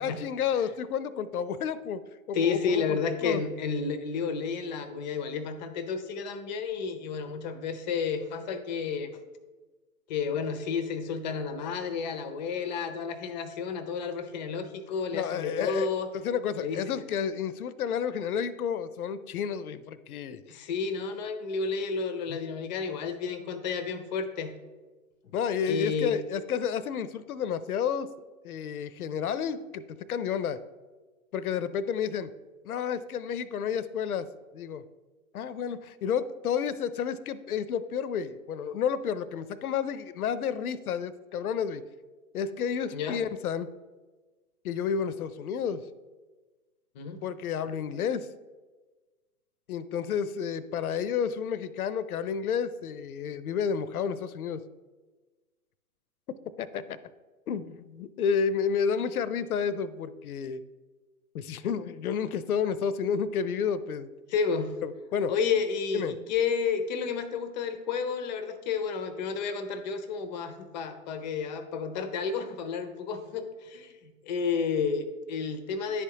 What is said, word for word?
Ah, chingado, estoy jugando con tu abuelo. Con, o, sí, o, sí, o, la verdad o, es que en, en el League of Legends la comunidad igual es bastante tóxica también y, y bueno, muchas veces pasa que, que, bueno, sí, se insultan a la madre, a la abuela, a toda la generación, a todo el árbol genealógico, le no, hacen de eh, todo. Eh, entonces una cosa, esos que insultan al árbol genealógico son chinos, güey, porque... Sí, no, no, en League of Legends los, los latinoamericanos igual vienen con tallas bien fuertes. No, y, y... Es, que, es que hacen insultos demasiados eh, generales que te sacan de onda. Porque de repente me dicen, no, es que en México no hay escuelas. Digo, ah, bueno. Y luego todavía, ¿sabes qué es lo peor, güey? Bueno, no lo peor, lo que me saca más de, más de risa de esos cabrones, güey, es que ellos yeah. piensan que yo vivo en Estados Unidos. Uh-huh. Porque hablo inglés. Y entonces, eh, para ellos, un mexicano que habla inglés eh, vive de mojado en Estados Unidos. eh, me, me da mucha risa eso porque pues, yo, yo nunca he estado en Estados Unidos, nunca he vivido pues. Sí, pero, bueno, oye, ¿y, ¿y qué, qué es lo que más te gusta del juego? La verdad es que, bueno, primero te voy a contar yo así como para pa, pa pa contarte algo, para hablar un poco. eh, el tema de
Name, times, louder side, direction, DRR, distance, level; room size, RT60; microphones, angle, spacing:
voice 1, 0.0-2.0 2.3-3.4 15.1-15.9 16.1-20.6 22.3-22.4 25.3-28.1 28.4-30.6 31.3-32.3 32.6-34.3 34.5-34.8 35.3-41.8 42.3-43.7 44.6-45.8 47.2-48.3 49.7-54.6 56.6-57.0 57.5-60.6 61.3-64.1 64.8-65.3 65.9-66.2, left 7 dB, 75° left, 15 dB, 0.6 m, -31 dB
voice 2, 2.3-9.1 10.1-16.1 16.6-16.8 20.5-24.5 25.6-26.2 42.9-43.2 46.9-47.2 64.3-64.8 65.3-76.0, left 5 dB, 30° left, 10 dB, 0.5 m, -31 dB
10.5 x 3.6 x 2.8 m, 1.3 s
figure-of-eight pair, 115°, 44 cm